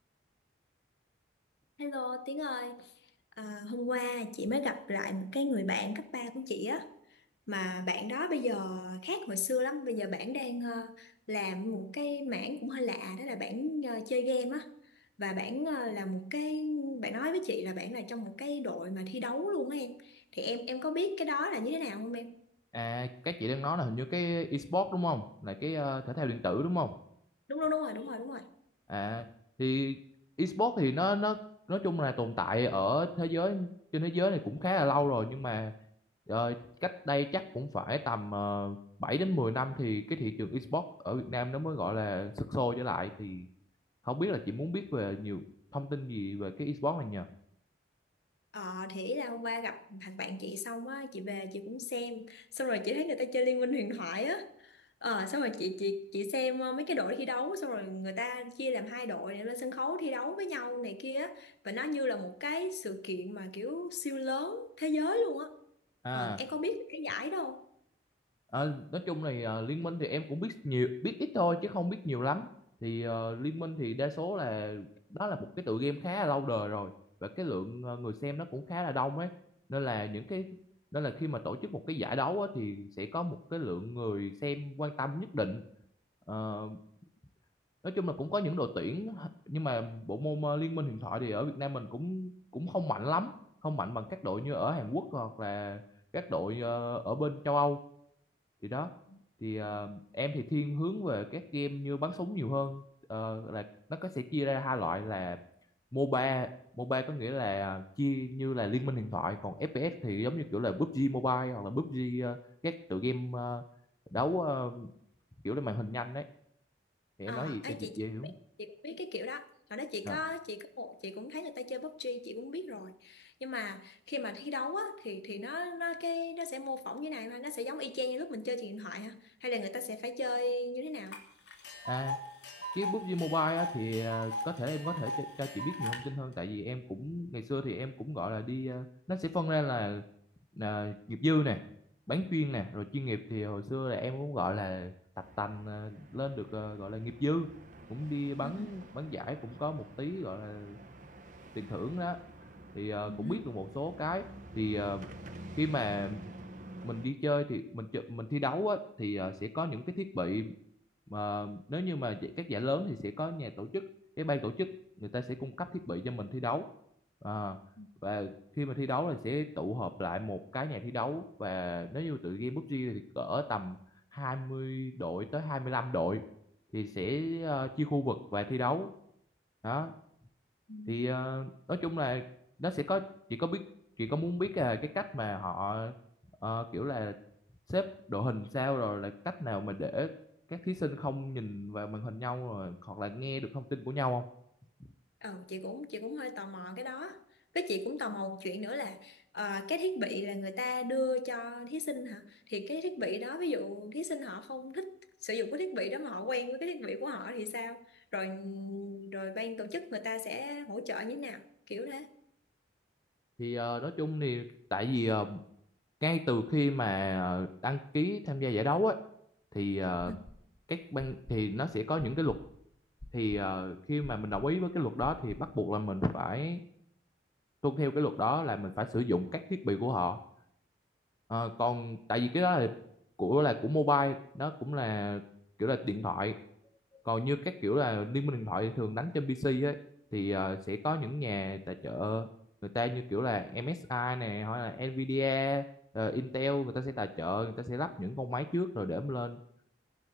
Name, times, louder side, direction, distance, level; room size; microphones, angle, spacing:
voice 1, 1.8-2.9 3.4-6.9 7.5-14.7 15.2-22.4 27.5-28.5 48.5-54.7 55.0-65.5 66.1-67.6 99.6-99.7 117.3-118.0 118.6-131.2 148.4-148.7 153.1-153.4 167.8-167.9 180.7-181.1 195.2-197.2 197.5-204.9 205.2-207.8 208.1-212.1 220.1-220.2, left 3 dB, 70° left, 1.1 m, -35 dB
voice 2, 22.7-26.9 28.9-29.3 29.6-30.0 30.4-31.4 31.7-35.7 36.3-43.5 44.0-45.4 45.7-47.3 66.0-66.4 68.5-72.5 72.8-76.9 77.2-79.3 79.7-80.6 80.9-85.6 86.3-86.8 87.8-93.3 93.6-95.8 96.1-97.8 98.6-98.9 99.4-102.8 103.1-105.4 105.9-112.4 112.6-113.6 114.1-114.9 115.4-116.3 117.2-118.3 120.1-120.2 131.8-132.2 132.7-140.0 140.6-141.6 142.1-144.9 145.4-147.5 147.9-150.8 151.5-152.2 152.7-154.3 154.6-155.1 155.6-156.2 156.8-160.5 161.1-163.9 164.2-164.7 165.0-166.7 167.2-167.6 168.0-173.8 174.1-176.2 176.7-178.9 179.6-179.9 180.9-182.2 182.6-183.6 184.0-185.9 186.4-187.1 187.7-190.1 190.5-194.2 213.4-214.5 214.7-215.4 216.0-219.0 219.5-220.2 220.7-222.4 223.1-226.6 227.6-230.2 231.3-232.7 233.2-235.2 235.6-236.4 237.0-239.8 240.1-242.3 242.6-245.6 245.9-249.4, left 1 dB, 20° left, 0.8 m, -33 dB
Tick, 131.1-131.2 131.5-136.0, left 1 dB, 90° left, 2.7 m, -38 dB
sound 1, 145.2-157.1, right 1 dB, 45° right, 1.3 m, -49 dB
sound 2, 220.0-220.6 221.0-225.6, left 1 dB, 45° left, 1.2 m, -49 dB
16.0 x 11.5 x 6.5 m
head